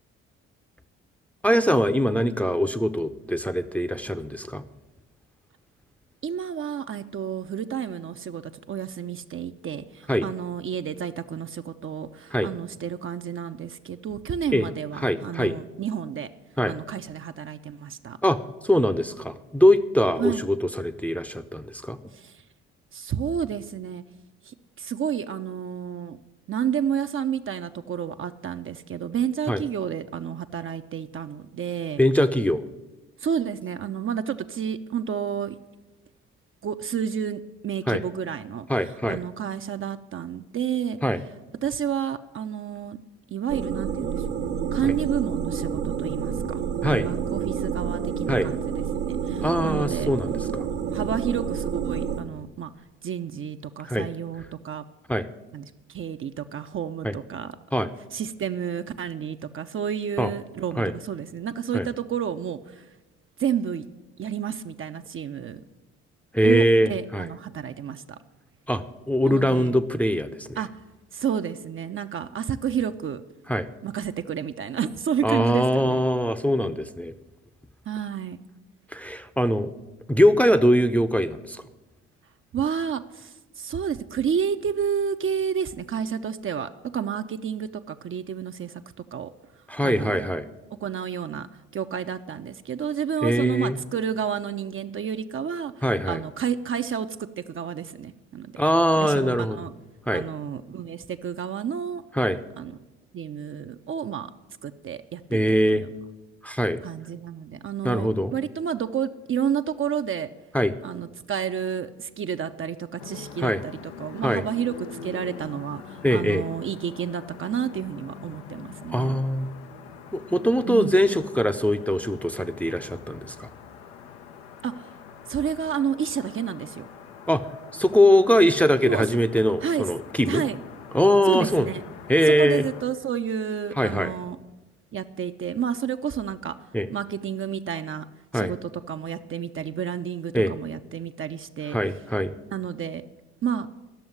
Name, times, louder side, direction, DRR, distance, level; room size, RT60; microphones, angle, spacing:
voice 1, 1.4-4.6 10.1-10.3 12.3-12.5 14.5-14.7 15.0-15.5 16.6-16.7 18.2-22.0 29.5-29.6 32.0-32.6 37.9-38.0 38.7-39.2 41.0-41.2 44.8-44.9 46.8-47.1 48.3-48.5 49.4-50.7 53.9-54.1 55.1-55.3 57.0-57.1 57.7-57.9 60.2-60.3 60.8-60.9 61.7-61.9 66.3-67.3 68.7-70.6 73.5-73.7 75.2-77.1 78.9-79.7 80.1-81.6 89.7-90.5 93.2-93.8 95.8-96.2 98.6-99.6 100.1-100.2 102.1-102.4 105.3-105.8 106.4-106.8 107.8-108.3 110.5-110.7 113.4-113.6 114.2-114.4 116.0-116.4 118.9-119.5 120.1-123.5 127.3-127.5 127.7-130.4 130.9-131.7 132.1-132.6 133.8-134.1 136.7-136.9 138.3-138.5 140.3-140.5 141.7-142.3, equal, 5° left, 9 dB, 0.7 m, -22 dB
voice 2, 6.2-16.3 16.6-18.2 20.2-20.4 22.1-22.4 22.9-24.0 24.4-26.2 26.5-32.0 33.2-35.6 36.6-38.7 39.1-41.0 41.6-43.0 43.3-44.4 44.7-50.1 50.9-52.7 53.0-54.8 55.5-57.5 58.1-62.9 63.4-63.8 64.2-65.6 66.4-68.2 69.2-69.8 70.6-70.7 71.1-73.2 73.8-76.0 76.6-76.8 77.9-78.4 82.5-88.8 89.1-89.3 89.8-90.3 90.8-91.5 91.7-98.5 99.0-99.7 100.1-102.0 102.6-102.7 103.1-104.3 104.6-105.4 105.7-105.9 106.8-110.3 110.8-119.2 120.7-120.9 124.6-124.9 125.3-126.9 128.8-129.0 129.6-129.9 130.2-130.6 131.3-131.8 132.3-134.4 134.9-136.6 136.9-138.1 138.3-138.6 138.9-141.8 142.5-143.0 143.4-143.7, right 8 dB, 40° right, 8 dB, 0.7 m, -30 dB
sound 1, 43.5-52.2, right 7 dB, 75° right, 1.2 m, -29 dB
sound 2, 113.0-132.8, left 7 dB, 80° left, 0.7 m, -44 dB
11.5 x 7.0 x 9.4 m, 1.1 s
hypercardioid pair, 50°, 33 cm